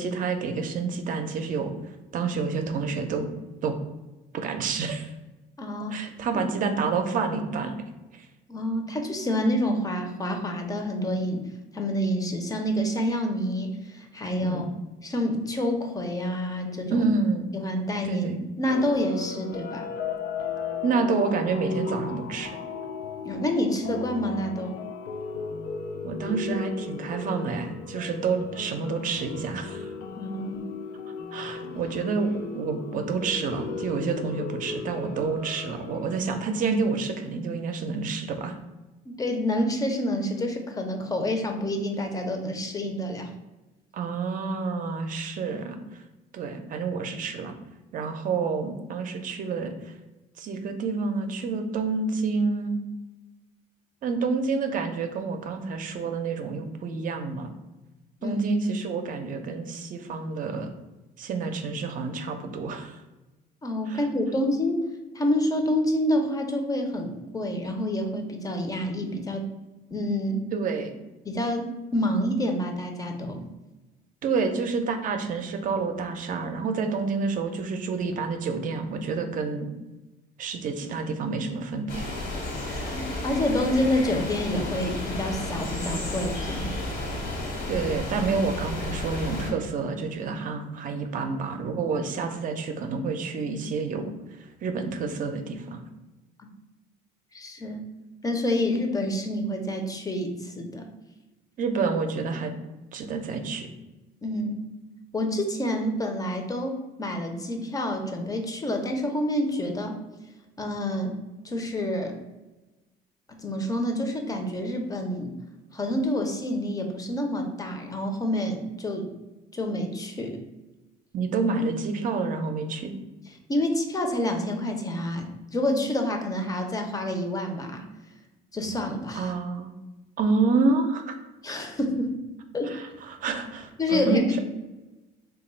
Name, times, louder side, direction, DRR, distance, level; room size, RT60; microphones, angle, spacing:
voice 1, 0.0-1.7 2.1-3.3 3.6-3.7 4.3-5.1 5.9-7.8 8.1-8.3 14.4-14.7 16.9-17.5 18.0-18.4 20.8-22.5 26.0-29.9 31.3-38.5 43.9-45.8 46.3-47.6 47.9-49.9 50.4-52.8 54.0-57.5 58.2-60.7 61.2-63.0 63.9-64.0 70.5-71.0 74.2-79.7 80.4-82.2 87.7-94.1 94.6-95.8 101.6-102.5 102.9-103.7 121.1-122.9 129.2-129.7 130.2-131.1 132.7-134.4, right 4 dB, 50° right, 6 dB, 0.5 m, -28 dB
voice 2, 5.6-6.1 8.5-11.4 11.7-14.6 15.0-17.1 17.5-18.3 18.6-19.9 23.2-24.8 30.2-30.7 39.1-43.3 58.2-58.4 63.6-64.8 65.1-69.5 69.9-70.4 71.2-73.4 82.9-86.7 96.4-96.5 97.3-97.8 98.2-100.8 104.2-104.7 105.1-110.0 110.6-111.1 111.4-112.2 113.4-115.3 115.7-119.1 119.5-120.4 123.5-127.9 128.5-129.3 131.4-132.2 132.5-132.8 133.8-134.4, left 1 dB, 20° left, 4 dB, 0.6 m, -28 dB
sound 1, 18.7-36.2, left 5 dB, 85° left, 0.4 m, -36 dB
sound 2, 81.9-89.5, left 2 dB, 65° left, 1.3 m, -32 dB
3.2 x 2.3 x 4.3 m, 1.1 s
cardioid pair, 110°, 17 cm